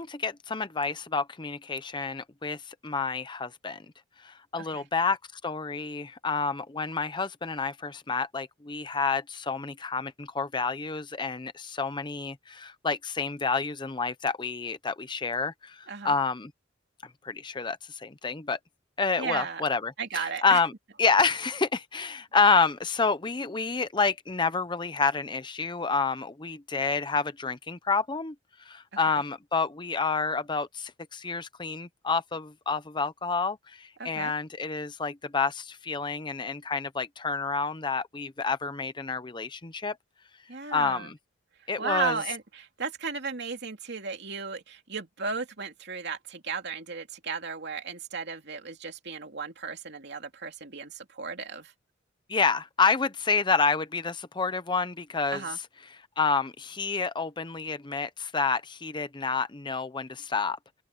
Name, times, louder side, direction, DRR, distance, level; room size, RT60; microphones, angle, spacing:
voice 1, 0.0-3.8 4.2-16.5 17.2-18.6 19.0-20.7 21.0-28.3 28.6-40.0 40.7-41.1 41.7-42.2 52.3-55.4 56.2-60.6, left 4 dB, 25° left, 0.7 m, -29 dB
voice 2, 19.2-19.6 20.0-20.6 29.1-29.2 34.0-34.3 40.5-41.1 41.8-51.7 55.3-55.6, right 5 dB, 55° right, 2.9 m, -35 dB
open air
head